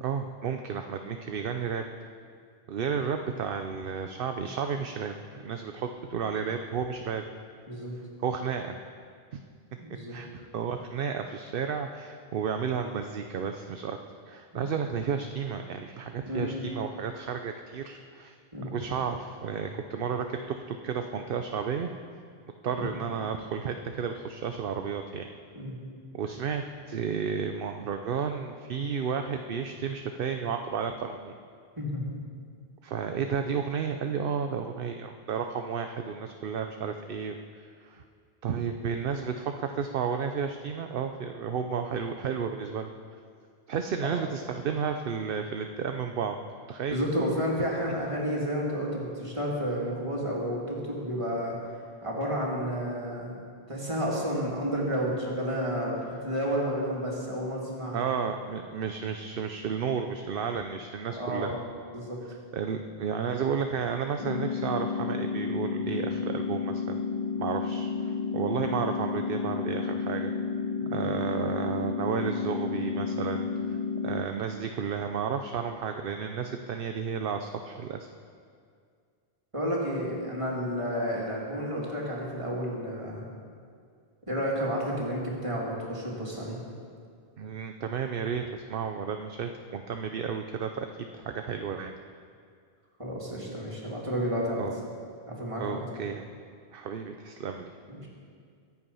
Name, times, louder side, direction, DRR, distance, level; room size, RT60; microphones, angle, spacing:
voice 1, 0.0-1.8 2.7-7.2 8.2-8.8 9.3-9.4 10.1-14.0 14.3-18.3 18.7-21.9 22.6-25.3 26.2-31.3 32.8-38.0 38.4-42.9 43.7-46.4 46.7-47.0 57.9-61.6 62.5-67.1 67.4-70.3 70.9-73.8 74.0-78.1 87.4-91.9 94.6-94.7 95.6-96.2 96.7-97.7, right 6 dB, 65° right, 6 dB, 0.9 m, -32 dB
voice 2, 9.7-10.2 14.5-14.7 16.3-16.5 18.5-18.7 22.8-22.9 25.5-25.7 31.8-32.0 46.9-51.6 52.0-53.4 53.7-56.0 56.2-58.0 61.1-61.5 61.9-62.2 70.8-71.0 79.5-83.2 84.3-86.6 93.0-94.7 95.3-95.8 98.0-98.1, equal, 30° right, -4 dB, 3.0 m, -31 dB
sound 1, 64.2-74.2, left 5 dB, 40° left, 2.8 m, -31 dB
23.0 x 8.5 x 5.5 m, 2.2 s
omnidirectional pair, 1.1 m